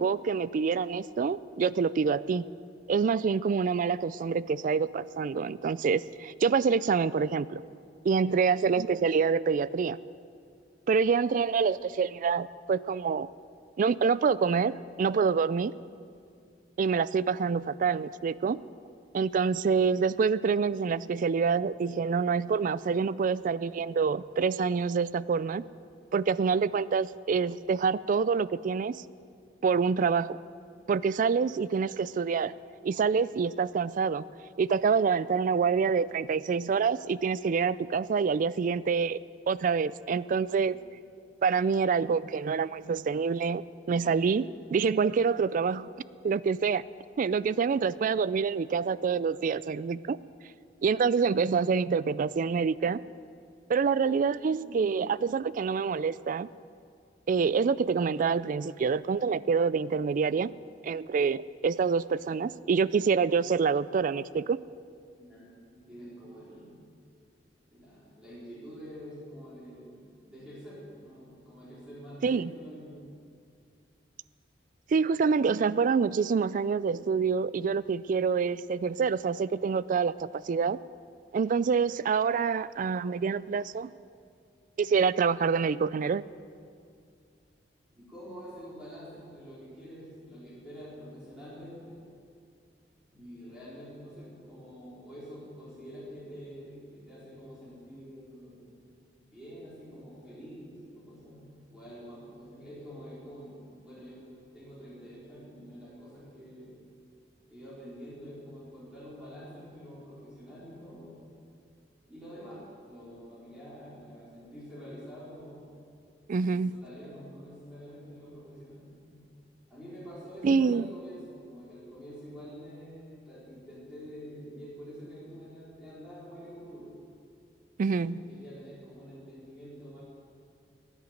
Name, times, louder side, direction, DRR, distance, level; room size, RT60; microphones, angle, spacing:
voice 1, 0.0-2.4 2.9-7.6 8.0-10.0 10.9-13.3 13.8-15.7 16.8-18.6 19.1-25.6 26.1-29.0 29.6-30.4 30.9-32.5 32.8-34.2 34.6-39.2 39.5-40.8 41.4-43.6 43.9-44.5 44.7-45.9 46.2-46.8 47.2-50.2 50.8-53.0 53.7-56.5 57.3-60.5 60.8-64.6 72.2-72.5 74.9-80.8 81.3-83.9 84.8-86.2 116.3-116.8 120.4-120.9 127.8-128.2, right 5 dB, 45° right, 18 dB, 0.3 m, -26 dB
voice 2, 8.1-8.4 40.7-40.8 47.2-47.5 65.2-66.9 67.7-73.1 88.0-92.1 93.1-98.8 99.3-104.3 104.5-106.8 107.5-111.3 112.1-115.8 116.5-119.3 119.7-127.0 128.0-130.0, equal, 5° right, -10 dB, 4.5 m, -47 dB
16.5 x 9.9 x 7.8 m, 2.3 s
head